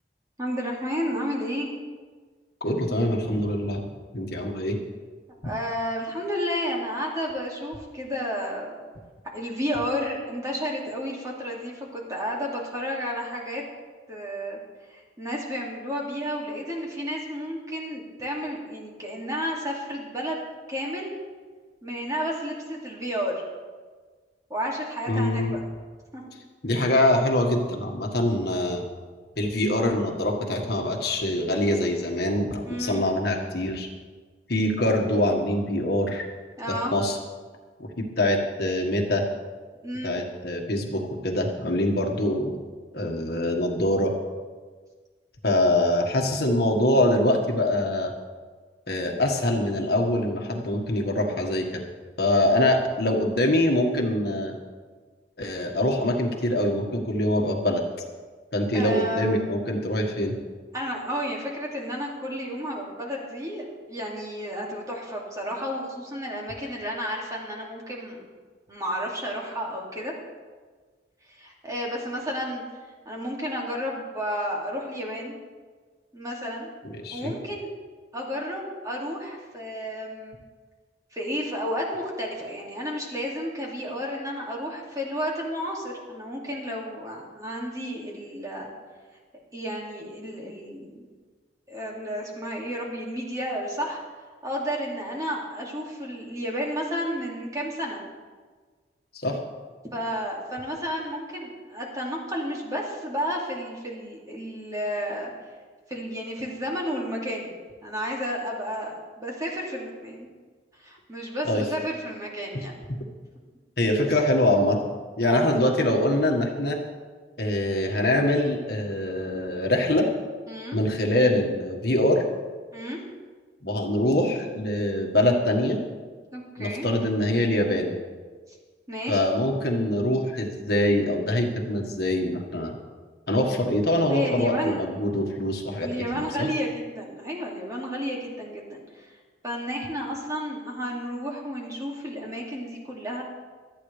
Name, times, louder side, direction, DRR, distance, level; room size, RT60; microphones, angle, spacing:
voice 1, 0.4-1.7 5.4-8.8 9.3-13.6 14.1-14.6 14.9-20.4 20.7-21.1 21.8-23.4 24.5-25.6 26.1-26.2 32.6-33.0 36.6-36.9 39.8-40.1 58.7-59.4 60.7-68.2 68.7-70.1 71.3-72.6 73.1-75.4 76.1-76.7 77.1-77.7 78.1-80.4 81.1-88.7 89.5-91.1 91.7-94.0 94.4-98.0 99.9-105.3 105.9-107.6 107.8-110.3 110.8-112.7 114.0-114.1 115.2-115.5 120.5-120.8 122.7-123.0 126.3-126.9 128.9-129.2 134.1-134.8 135.8-139.1 139.4-143.2, equal, 20° right, -2 dB, 2.5 m, -32 dB
voice 2, 2.6-3.8 4.1-4.8 25.1-25.5 26.6-28.8 29.4-33.9 34.5-36.3 36.9-37.2 37.8-39.2 40.0-42.6 42.9-44.1 45.4-48.1 48.9-51.8 52.2-54.5 55.4-57.8 58.5-60.4 77.0-77.3 99.2-99.4 111.4-111.6 113.8-114.8 115.2-116.8 117.4-120.1 120.7-122.2 123.6-125.8 126.6-127.9 129.1-132.8 133.3-136.5, left 1 dB, 65° left, 1 dB, 1.7 m, -24 dB
26.0 x 9.1 x 3.4 m, 1.4 s
head